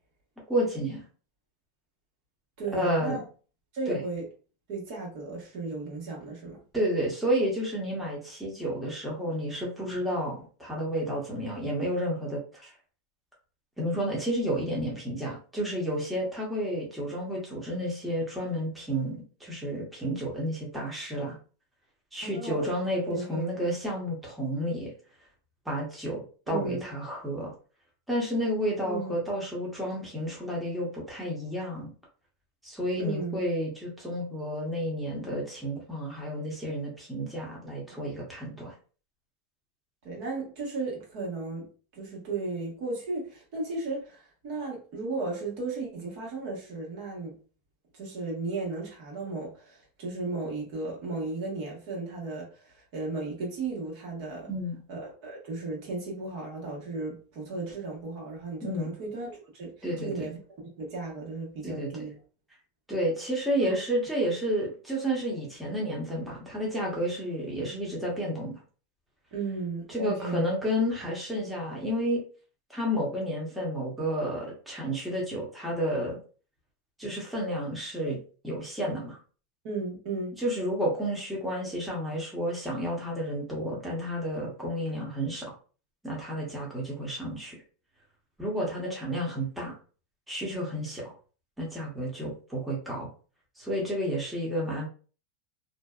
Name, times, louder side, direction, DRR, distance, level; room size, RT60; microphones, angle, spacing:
voice 1, 0.5-1.0 2.7-3.2 6.7-12.7 13.8-21.4 22.1-24.9 25.7-27.5 28.1-31.9 32.6-38.7 54.5-54.8 58.6-58.9 59.8-60.1 61.6-61.9 62.9-68.5 69.9-72.2 72.7-76.2 77.0-78.2 78.4-79.2 80.4-85.5 86.0-87.6 88.4-89.7 90.3-91.1 91.6-93.1 93.6-94.9, equal, 5° right, -4 dB, 1.0 m, -31 dB
voice 2, 2.6-3.2 3.7-4.3 4.7-6.6 22.3-22.7 23.1-23.6 26.5-26.8 28.8-29.1 33.0-33.4 38.0-38.1 40.0-47.4 47.9-54.5 54.9-60.4 60.8-62.1 63.6-63.8 69.3-70.4 79.6-80.4 81.5-81.7 88.8-89.0, right 3 dB, 60° right, -2 dB, 1.2 m, -35 dB
2.6 x 2.1 x 2.3 m, 0.38 s
hypercardioid pair, 110°, 0 cm